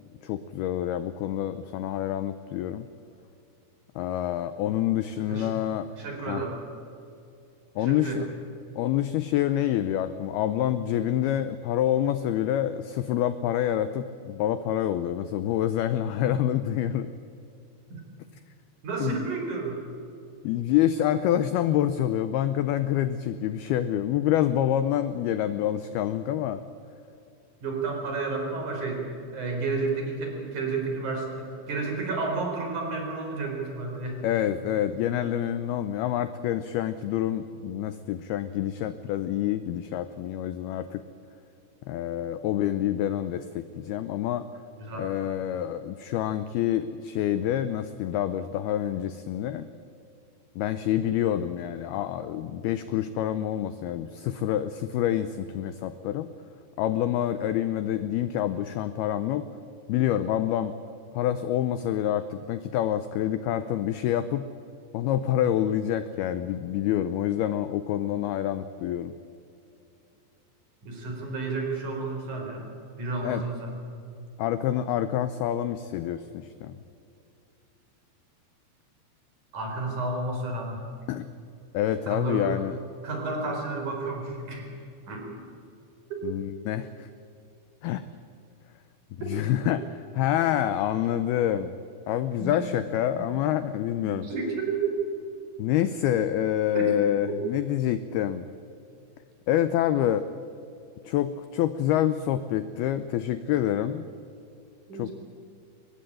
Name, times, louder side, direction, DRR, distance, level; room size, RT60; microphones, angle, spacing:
voice 1, 0.2-2.9 4.0-5.9 6.3-6.4 7.8-8.3 8.8-17.1 19.0-19.3 20.4-26.6 34.2-41.0 41.9-44.5 45.0-49.7 50.6-56.3 56.8-59.5 59.9-60.7 61.1-64.5 64.9-69.1 73.2-73.4 74.4-76.2 76.6-76.8 81.1-81.3 81.7-82.8 86.2-87.1 87.8-88.0 89.3-89.9 90.2-91.7 92.1-94.3 95.6-98.4 99.5-100.3 101.1-104.1 104.9-105.1, left 11 dB, 80° left, 12 dB, 2.3 m, -27 dB
voice 2, 5.2-5.5 5.9-6.6 7.8-8.2 17.9-18.0 18.8-19.8 27.6-29.1 29.3-34.3 44.7-45.1 70.8-72.7 73.0-73.7 79.5-80.8 82.1-82.6 83.0-84.7 85.1-85.2 92.4-92.5 94.0-94.9 96.1-96.2 96.7-96.9 104.9-105.1, right 3 dB, 40° right, 1 dB, 5.4 m, -31 dB
23.0 x 20.0 x 8.7 m, 2.6 s
omnidirectional pair, 5.3 m